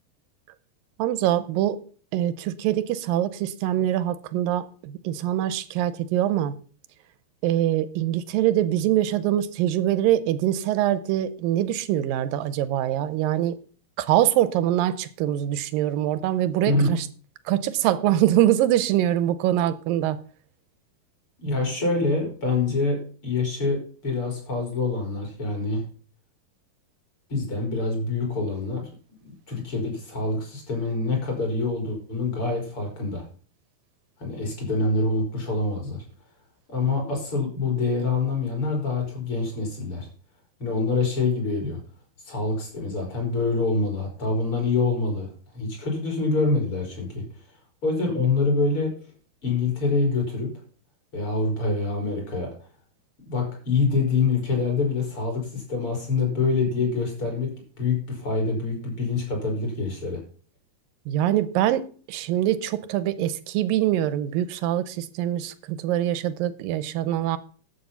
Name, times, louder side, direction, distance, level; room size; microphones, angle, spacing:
voice 1, 1.0-1.8 2.1-6.5 7.4-13.6 14.0-17.0 17.5-20.2 61.1-67.4, right 12 dB, 80° right, 2.3 m, -24 dB
voice 2, 21.4-25.8 27.3-28.8 29.2-33.2 34.2-36.0 36.7-40.1 40.6-41.8 42.2-47.2 47.8-48.9 49.4-50.5 51.1-52.5 53.3-57.5 57.8-60.2, left 3 dB, 35° left, 4.8 m, -25 dB
11.5 x 7.9 x 5.6 m
omnidirectional pair, 4.4 m